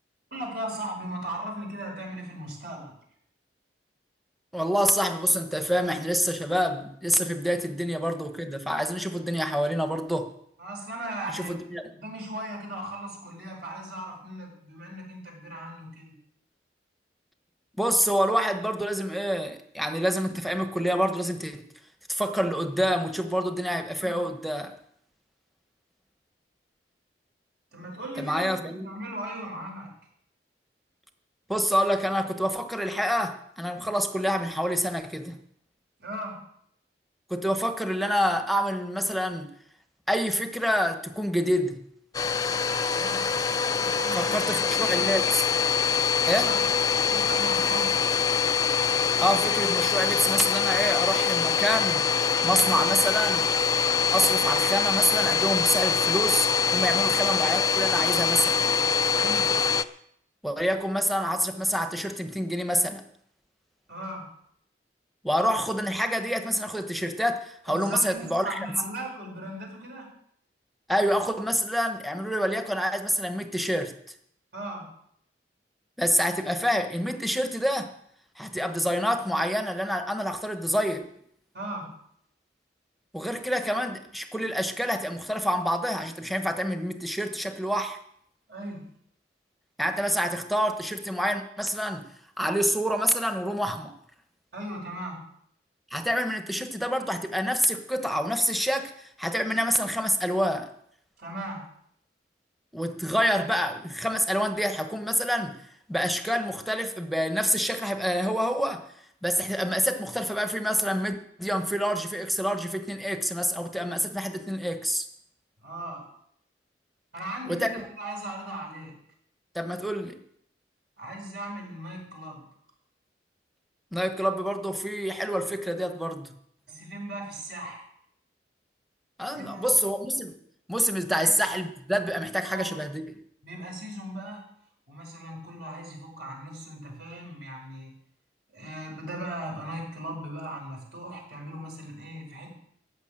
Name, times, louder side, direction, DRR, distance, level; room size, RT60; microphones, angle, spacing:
voice 1, 0.3-2.9 10.6-11.6 12.0-16.1 24.0-24.2 27.7-29.9 36.0-36.5 42.9-43.3 43.8-45.2 46.4-46.6 47.1-48.0 56.8-57.0 59.1-59.5 63.9-64.3 67.7-70.1 74.5-74.9 81.5-82.0 88.5-88.9 94.5-95.3 101.2-101.7 115.6-116.1 117.1-118.9 121.0-122.5 126.7-127.8 129.3-129.7 131.2-131.3 132.5-132.8 133.4-134.5 134.9-137.9 138.5-142.5, right 1 dB, 65° right, 0 dB, 5.2 m, -37 dB
voice 2, 4.5-10.3 11.3-11.8 17.7-21.7 22.1-24.7 28.2-28.9 31.5-35.4 37.3-39.5 40.1-41.8 44.1-45.4 46.2-46.5 49.2-52.1 52.4-53.5 54.1-58.6 60.4-63.0 65.2-68.5 70.9-73.9 76.0-77.9 78.4-81.0 83.1-88.0 89.8-92.1 92.4-93.9 95.9-100.7 102.7-105.6 105.9-108.9 109.2-115.0 117.5-117.9 119.5-120.1 123.9-126.3 129.2-130.4 130.7-133.2, equal, ahead, 6 dB, 1.1 m, -27 dB
Domestic sounds home sounds, 42.1-59.8, left 6 dB, 20° left, 0.5 m, -24 dB
14.5 x 7.2 x 9.0 m, 0.69 s
head